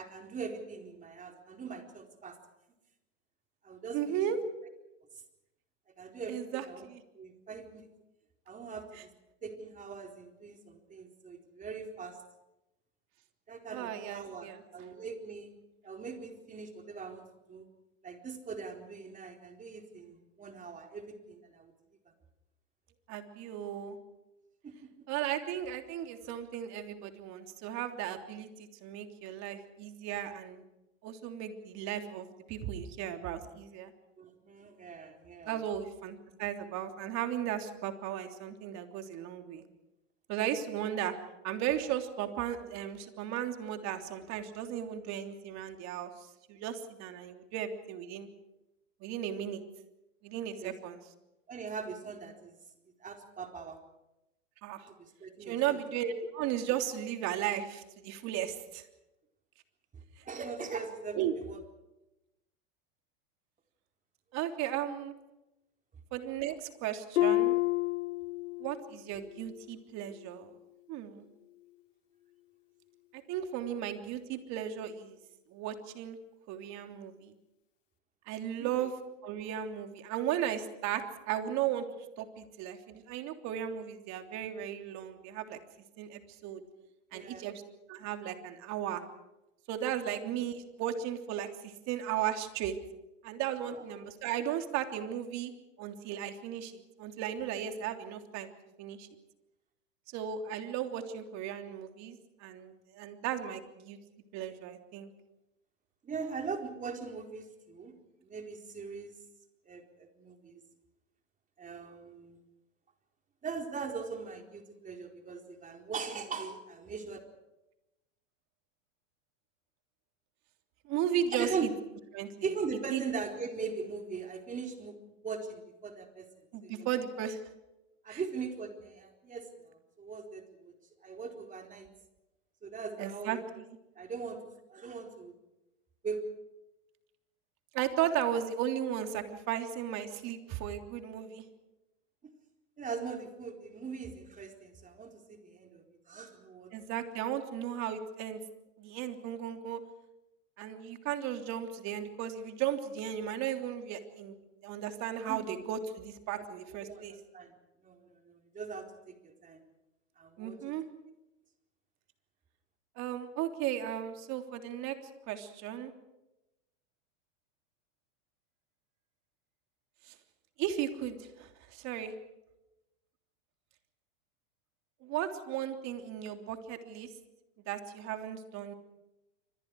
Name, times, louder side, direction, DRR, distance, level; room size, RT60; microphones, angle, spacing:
voice 1, 0.0-2.4 3.6-4.2 6.0-6.9 7.1-7.9 8.5-9.1 9.4-12.2 13.5-15.5 15.8-17.6 18.0-21.7 24.6-25.1 34.2-35.6 50.6-50.8 51.5-52.6 53.0-53.8 54.9-55.8 59.9-61.6 78.6-78.8 87.1-87.5 90.1-90.2 93.7-93.8 106.0-109.2 109.7-110.6 111.6-112.4 113.4-117.2 121.3-121.7 122.4-125.0 125.2-126.3 126.6-126.9 128.0-129.5 130.0-130.7 131.0-131.9 132.6-133.4 134.0-134.4 134.7-135.3 136.0-136.2 142.2-142.3 142.8-146.7 155.3-155.4 156.4-157.5 157.8-159.6 160.2-160.6, right 5 dB, 20° right, 4 dB, 4.3 m, -41 dB
voice 2, 3.9-4.4 6.3-7.0 13.7-14.6 23.1-24.0 25.1-30.6 31.0-33.9 35.5-39.6 40.3-41.2 41.4-46.1 46.5-48.3 49.0-49.6 50.2-51.0 54.6-54.9 55.5-58.9 60.2-60.3 61.1-61.3 64.3-65.1 66.1-67.6 68.6-70.5 70.9-71.2 73.1-75.2 75.5-76.2 76.5-77.3 78.3-78.9 79.2-85.6 86.0-86.6 87.1-87.6 87.9-89.0 89.7-92.8 93.2-95.5 95.8-98.5 98.8-99.1 100.1-104.0 104.3-105.1 120.9-121.7 122.1-122.5 122.9-123.0 126.5-127.4 128.1-128.2 133.0-133.8 137.7-141.4 146.7-148.4 148.8-149.8 150.6-154.4 154.6-157.1 160.4-160.8 163.0-165.0 165.3-165.9 170.0-170.2 170.6-172.1 175.0-177.1 177.7-178.7, right 10 dB, 45° right, 6 dB, 3.3 m, -35 dB
Harp, 67.2-68.9 69.3-69.7 70.2-70.4, left 17 dB, 80° left, 0.8 m, -29 dB
28.5 x 25.0 x 4.8 m, 0.94 s
hypercardioid pair, 120°, 38 cm